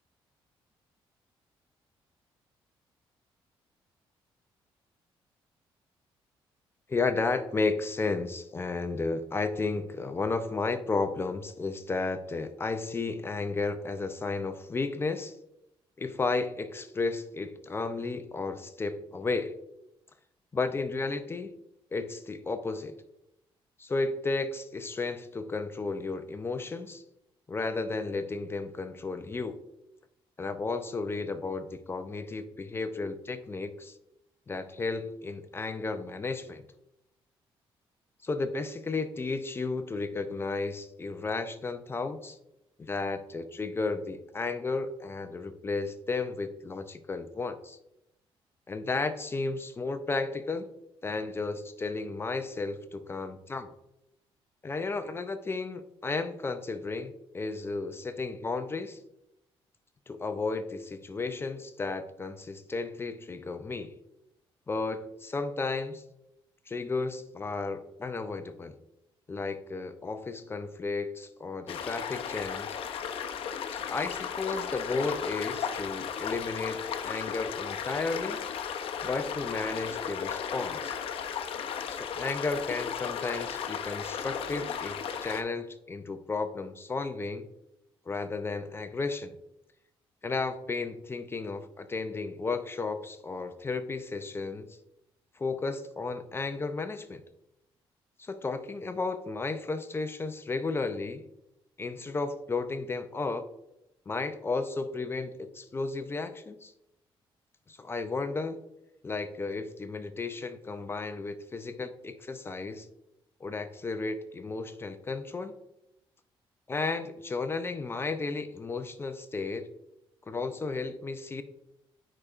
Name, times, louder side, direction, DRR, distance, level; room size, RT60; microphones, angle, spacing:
voice 1, 6.9-15.4 16.0-19.6 20.5-21.5 21.9-23.0 23.8-27.0 27.5-29.6 30.4-34.0 34.5-36.6 38.2-42.4 42.8-47.8 48.7-50.7 51.0-53.7 54.6-59.0 60.1-63.9 64.7-66.0 66.7-68.8 69.3-72.8 73.7-78.5 79.0-81.0 81.9-87.5 88.1-89.4 90.2-94.8 95.4-97.2 98.2-101.3 101.8-103.4 104.1-106.7 107.7-108.6 109.0-112.9 113.4-115.5 116.7-119.7 120.3-121.4, left 3 dB, 25° left, 9 dB, 0.5 m, -33 dB
sound 1, 71.7-85.4, left 7 dB, 70° left, 0.6 m, -35 dB
9.7 x 4.9 x 2.4 m, 0.84 s
cardioid pair, 115°, 10 cm